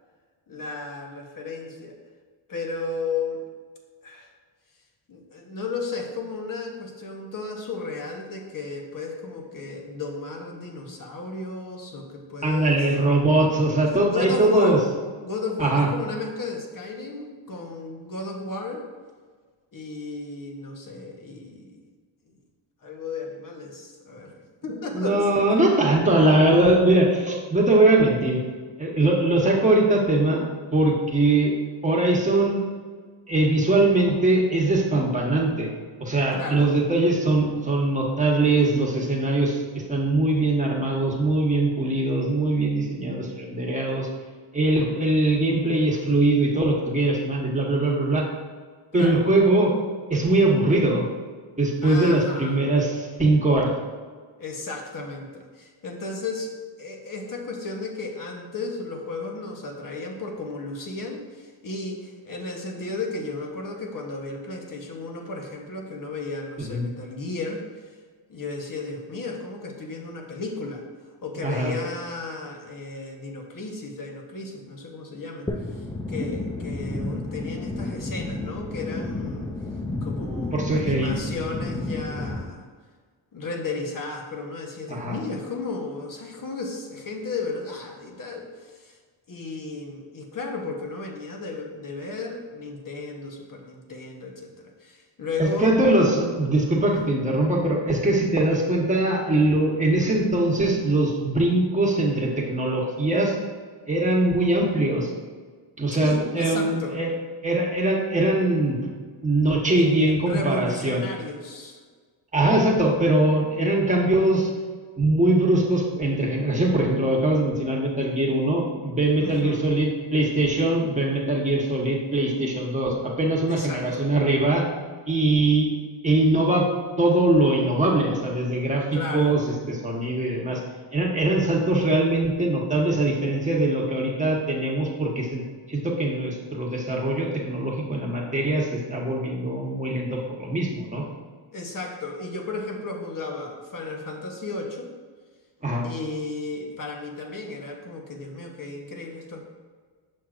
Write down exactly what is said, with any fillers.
la referencia, pero no lo sé, es como una cuestión toda surreal de que puedes como que domar dinosaurios o que puedes... Ándale, robots, o sea, todo, hay todos... God of War es como una mezcla de Skyrim con God of War y no sé, y algo de animales, a ver. No, no tanto, la verdad, mira, no te voy a mentir, eh, lo, lo saco ahorita tema porque Horizon eh, visualmente es despampanante, o sea, los Claro, detalles son, son notables, los escenarios están muy bien armados, muy bien pulidos, muy bien diseñados y rendereados, el, el gameplay es fluido y todo lo que tú quieras y mandes, bla, bla, bla, bla, bla, pero el claro. juego es muy aburrido después de las Ajá. primeras cinco horas. Exactamente. Entonces, e- esta cuestión de que antes los juegos nos atraían por cómo lucían y en el sentido de que yo me acuerdo que cuando vi el PlayStation uno, por ejemplo, que uno veía, no sé, Ujú. Metal Gear, yo decía, Dios mío, es como que estoy viendo una película. O que Ajá. veía eh, Dino Crisis, Dino Crisis, no sé cómo se llaman, que, que tenían estas escenas, ¿no? Que eran Por como C G I. animaciones ya renderizadas, pero uno decía, Dios mío, Ajá. es como, o sea, es como que es gente de verdad y tal. Y, y claro, porque uno venía de, de ver Nintendo, Super Nintendo, etcétera. Es que antes Luego, los, disculpa que te interrumpa, pero es que si te das cuenta, lo- en ese entonces los brincos entre tecnologías eran muy amplios. O sea, sí, exacto, eran, eh, era- eran, eran noche y día en comparación. revolucionarios. Ajá, exacto, pero eran cambios muy bruscos entre generación. Por ejemplo, acabas de mencionar Metal Gear uno, ve Metal Gear Ujú, Solid PlayStation, ve Metal Gear Solid PlayStation dos, apenas una exacto, generación arriba y e innova todo lo innovable, o sea, desde gráficos, claro. este sonido y demás. Eran, eran saltos realmente notables a diferencia de lo que ahorita tenemos porque se- siento que nuestro desarrollo tecnológico en la materia se está volviendo muy lento por lo mismo, ¿no? Exacto. Y yo, por ejemplo, jugaba Final Fantasy ocho Ajá. y para mí también era como que, Dios mío, qué increíble esto.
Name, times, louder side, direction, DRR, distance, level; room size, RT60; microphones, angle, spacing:
voice 1, 0.5-2.0 2.5-3.4 4.0-4.3 5.1-12.8 13.9-14.8 15.2-18.8 19.7-21.8 22.8-25.7 36.3-36.7 48.9-49.2 51.8-52.6 54.4-56.5 56.8-67.6 68.3-70.8 71.2-79.5 80.0-82.7 83.3-89.0 89.3-95.7 96.8-96.9 105.9-107.0 109.6-111.8 119.2-119.7 123.5-124.1 128.9-129.3 141.5-144.9 145.8-149.4, left 3 dB, 40° left, 2 dB, 1.1 m, -34 dB
voice 2, 12.4-14.8 15.6-15.9 24.9-28.4 28.8-30.4 30.7-31.5 31.8-32.6 33.3-35.7 36.0-39.6 39.9-44.1 44.5-48.3 48.9-49.7 50.1-51.0 51.6-53.7 66.6-66.9 71.4-71.7 80.5-81.1 84.9-85.2 95.4-103.4 103.9-105.1 105.8-107.1 107.4-108.8 109.2-111.0 112.3-114.5 115.0-124.6 125.1-125.7 126.0-126.7 127.0-129.4 129.7-130.6 130.9-135.4 135.7-141.1 145.6-145.9, right 2 dB, 15° right, -2 dB, 1.2 m, -22 dB
sound 1, 75.5-82.4, left 2 dB, 10° left, 0.3 m, -31 dB
6.5 x 6.0 x 2.5 m, 1.5 s
cardioid pair, 95°, 49 cm